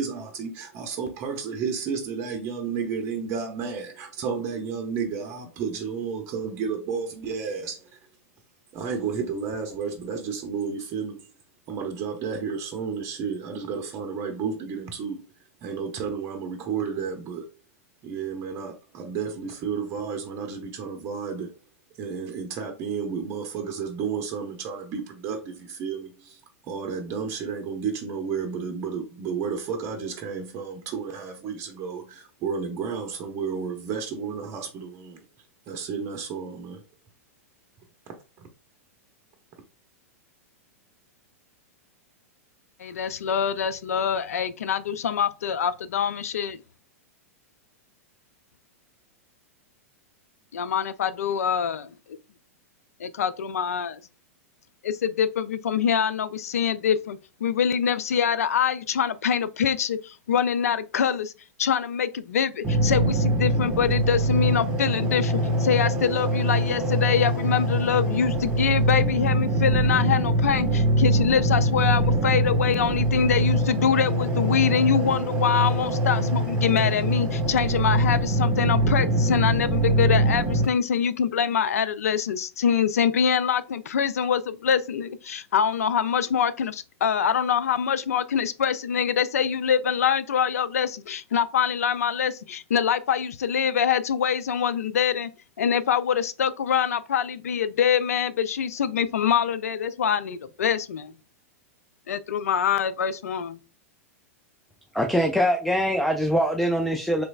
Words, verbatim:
his auntie. I saw perks of his sister. That young nigga then got mad. Told that young nigga, I'll put you on, come get up off your ass. I ain't gonna hit the last verse, but that's just a little, you feel me? I'm about to drop that here soon and shit. I just gotta find the right booth to get into. Ain't no telling where I'm gonna record it at, but yeah, man, I, I definitely feel the vibes, man. I just be trying to vibe and, and, and tap in with motherfuckers that's doing something and trying to be productive, you feel me? All that dumb shit ain't gonna get you nowhere, but a, but a, but where the fuck I just came from two and a half weeks ago, or on the ground somewhere, or a vegetable in a hospital room. That's it, and that's all, man. Hey, that's love, that's love. Hey, can I do something off the off the dome and shit? Y'all mind if I do? Uh, it caught through my eyes. It's the difference from here. I know we seeing different. We really never see eye to eye. You trying to paint a picture, running out of colors, trying to make it vivid. Say we see different, but it doesn't mean I'm feeling different. Say I still love you like yesterday. I remember the love you used to give, baby. Had me feeling I had no pain. Kiss your lips, I swear I would fade away. Only thing they used to do that was the weed, and you wonder why I won't stop smoking. Get mad at me, changing my habits, something I'm practicing. I never been good at average things, and you can blame my adolescence, teens, and being locked in prison was a blessing. Nigga. I don't know how much more I can. Uh, I don't know how much more I can express it, nigga. They say you live and learn through all your lessons, and I finally learned my lesson. In the life I used to live, it had two ways and wasn't dead. And, and if I would have stuck around, I'd probably be a dead man. But she took me from all of that. That's why I need a best man. That through my eyes, verse one. I can't cut, gang. I just walked in on this shit.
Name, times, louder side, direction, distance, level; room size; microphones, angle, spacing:
voice 1, 0.0-7.8 8.7-11.3 11.7-15.2 15.6-17.5 18.0-21.5 22.0-35.2 35.7-36.8, right 6 dB, 35° right, 0.7 m, -32 dB
voice 2, 42.8-46.6 50.5-51.8 53.0-54.0 54.8-61.3 61.6-95.3 95.6-101.1 102.1-103.6, left 7 dB, 75° left, 0.3 m, -24 dB
sound 1, 62.6-80.7, right 1 dB, 20° right, 1.4 m, -23 dB
voice 3, 104.9-107.2, equal, ahead, 0.4 m, -23 dB
3.3 x 3.0 x 2.4 m
hypercardioid pair, 105°, 8 cm